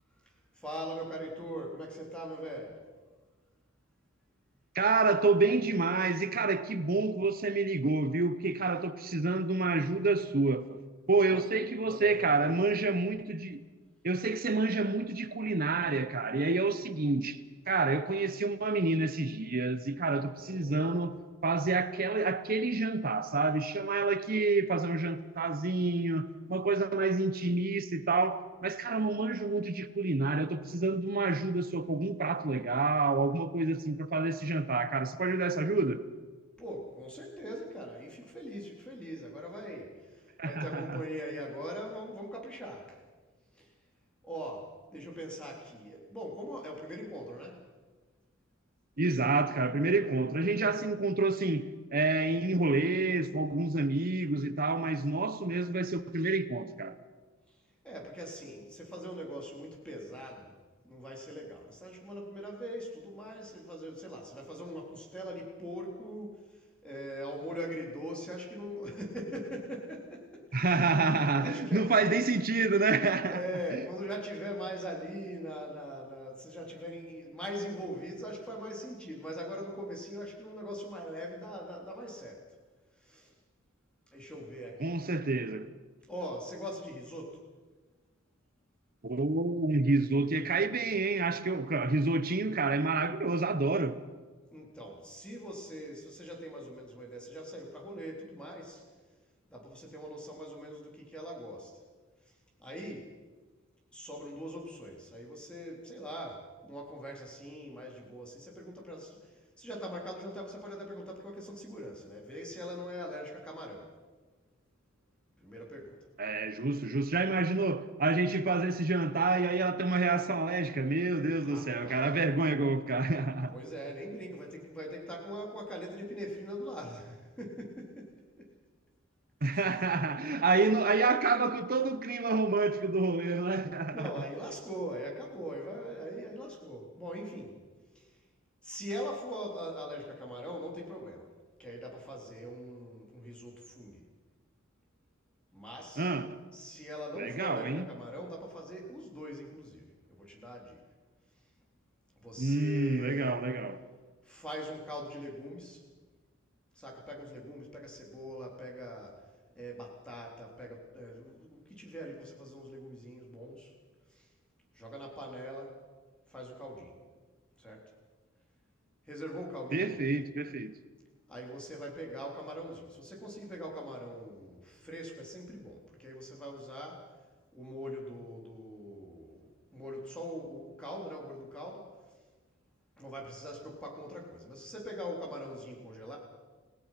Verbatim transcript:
Fala, meu caro Heitor, como é que você tá, meu velho? Cara, tô bem demais. E, cara, que bom que você me ligou, viu? Porque, cara, eu tô precisando de uma ajuda sua. Pô, eu sei que você, cara, manja muito de. Eu sei que você manja muito de culinária, cara. E aí é o seguinte, cara, eu conheci uma menina esses dias e, cara, eu tô precisando fazer aquele, aquele jantar, sabe? Chamar ela aqui, fazer um jantarzinho, uma coisa mais intimista e tal. Mas, cara, eu não manjo muito de culinária. Eu tô precisando de uma ajuda sua com algum prato legal, alguma coisa assim pra fazer esse jantar, cara. Você pode me dar essa ajuda? Pô, com certeza, cara. Aí fico feliz, fico feliz. Agora vai, vai ter a companhia aí agora, vamos, vamos caprichar. Ó, deixa eu pensar aqui. Bom, como é o primeiro encontro, né? Exato, cara. Primeiro encontro. A gente já se encontrou assim, é, em rolês, com alguns amigos e tal, mas nosso mesmo vai ser o primeiro encontro, cara. É, porque assim, você fazer um negócio muito pesado não vai ser legal. Você está chamando a primeira vez, tudo mais, você fazer, sei lá, você vai fazer uma costela de porco é, ao molho agridoce, acho que não. acho que Não faz nem sentido, né? é, quando já tiver mais ali, na, na, na, se já tiverem mais envolvidos, acho que faz mais sentido. Mas agora no comecinho, acho que um negócio mais leve dá, dá, dá mais certo. Deixa eu ver aqui. Com certeza. Ó, você gosta de risoto? Ou um risoto ia cair bem, hein? Acho que o risotinho, cara, é maravilhoso, adoro. Então, se você, se você já tem mais ou menos uma ideia, você já saiu para rolê e tudo mais, dá para você ter uma noção mais ou menos do que, que ela gosta. Aí, sobram duas opções. Aí você, sei lá, numa conversa assim, mais de boa assim, você pergunta para ela, se já está marcado o jantar, você pode até perguntar por uma questão de segurança, né? Ver se ela não é alérgica a camarão. Primeira pergunta. É, justo, justo. Já imaginou a gente fazer esse jantar e aí ela tem uma reação alérgica? Meu Deus do céu, cara, a vergonha que eu vou ficar. Pois é, nem brinca, vai ter que, vai ter que estar com a, com a caneta de epinefrina do lado. Aí, não- aí acaba com todo o clima romântico do rolê, né? Não, aí lascou, aí acabou, aí, vai- aí- aí lascou. Bom, enfim, se ela for a- alérgica a camarão, não tem problema, que aí dá pra fazer um, um risoto funghi. Mas, Ah, se ela não for legal, alérgica a hein? camarão, dá pra fazer os dois, inclusive. Eu vou te dar a dica. Hum, legal, Você legal. faz um caldo de legumes, saca? Pega uns legumes, pega cebola, pega é, batata, pega é, o que tiver ali pra você fazer uns legumezinhos bons, joga na panela, faz o caldinho, certo? Reservou o caldinho? Perfeito, perfeito. Aí você vai pegar o camarãozinho. Se você conseguir pegar o camarão fresco, é sempre bom, porque aí você vai usar o molho do, do o molho, só o, o caldo, né? O molho do caldo. Não vai precisar se preocupar com outra coisa. Mas se você pegar o camarãozinho congelado,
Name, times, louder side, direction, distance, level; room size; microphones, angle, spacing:
voice 1, 0.5-2.9 11.3-11.4 11.8-12.6 20.4-21.0 36.6-43.0 43.5-43.7 44.2-47.6 57.8-60.6 60.8-70.9 71.4-72.2 73.3-82.5 83.0-83.3 84.1-85.1 86.1-87.4 94.5-98.8 99.5-101.8 102.6-103.1 103.9-113.9 115.4-116.0 116.3-116.4 121.3-122.2 123.5-128.5 129.5-129.7 133.9-137.6 137.9-138.1 138.6-141.3 141.6-144.0 145.5-146.1 146.5-150.8 152.2-153.4 154.2-155.8 156.8-159.2 159.5-163.7 164.2-164.3 164.7-165.8 166.3-167.0 167.6-167.8 169.1-170.0 171.3-177.1 177.5-181.9 183.0-186.2, equal, 5° left, 3.9 m, -42 dB
voice 2, 4.7-10.6 11.1-13.6 14.0-17.4 17.7-21.1 21.4-36.0 40.4-41.0 49.0-56.9 70.5-73.4 73.7-73.8 84.8-85.7 89.0-94.0 116.2-123.6 129.4-134.2 146.0-146.4 147.2-147.9 152.4-153.8 169.7-170.7, right 3 dB, 45° right, 1.1 m, -29 dB
29.0 x 17.5 x 6.0 m
head